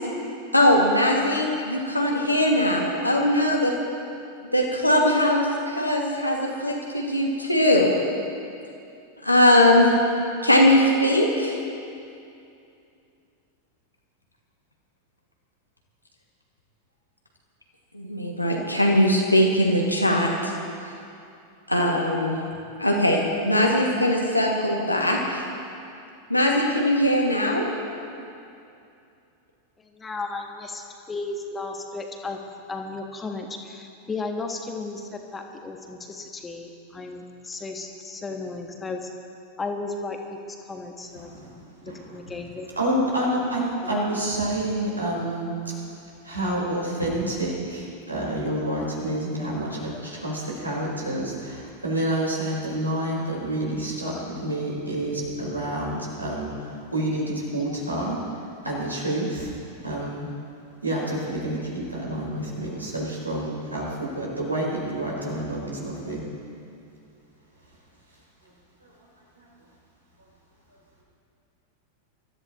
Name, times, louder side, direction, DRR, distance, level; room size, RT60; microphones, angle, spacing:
voice 1, 0.5-3.7 4.4-8.0 9.2-9.9 10.4-11.6 17.9-20.5 21.7-22.4 22.8-25.5 26.3-27.7, left 1 dB, 85° left, -1 dB, 2.2 m, -20 dB
voice 2, 29.8-32.4 32.7-39.1 39.6-42.7 46.5-46.7 49.3-49.5 49.9-50.1 54.0-54.2 55.1-55.2 55.5-55.7 57.7-57.8, left 3 dB, 15° left, 3 dB, 1.5 m, -35 dB
voice 3, 41.1-41.5 41.9-42.2 42.8-45.8 46.2-58.2 58.6-59.5 59.8-60.3 60.8-66.2 68.8-68.9 69.4-69.5, right 1 dB, 80° right, -4 dB, 4.5 m, -28 dB
24.5 x 14.0 x 3.1 m, 2.6 s
figure-of-eight pair, 90°, 0 cm